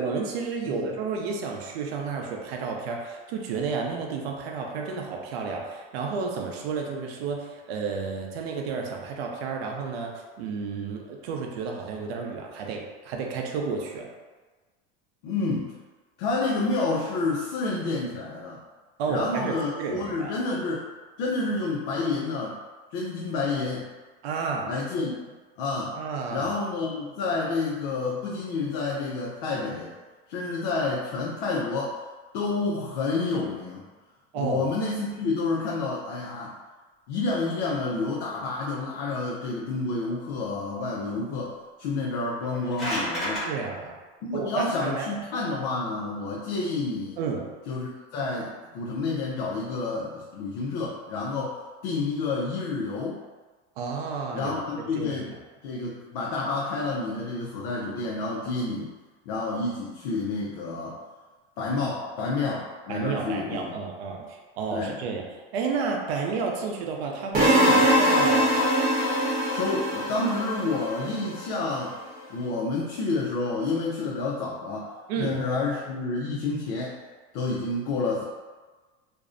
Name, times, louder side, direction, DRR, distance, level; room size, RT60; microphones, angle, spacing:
voice 1, 0.0-14.1 19.0-20.4 24.2-24.7 26.0-26.5 34.3-34.6 43.4-44.0 44.3-45.1 47.2-47.5 53.8-54.5 54.9-55.2 62.9-65.2 65.5-68.6 75.1-75.4, right 5 dB, 90° right, 1 dB, 0.5 m, -31 dB
voice 2, 15.2-15.7 16.2-18.6 19.1-20.8 21.2-22.6 22.9-23.9 24.6-25.1 25.6-26.0 26.3-29.9 30.3-32.0 32.3-33.8 34.3-36.5 37.1-43.5 44.2-47.2 47.7-53.2 54.3-55.3 55.6-58.9 59.3-61.0 61.6-63.6 64.7-65.0 69.5-72.0 72.3-77.0 77.3-78.2, left 3 dB, 65° left, -3 dB, 0.5 m, -29 dB
sound 1, 42.4-43.5, equal, ahead, 1.0 m, -30 dB
sound 2, 67.3-71.4, equal, 30° right, 0.8 m, -22 dB
2.5 x 2.0 x 2.4 m, 1.3 s
supercardioid pair, 145°, 30 cm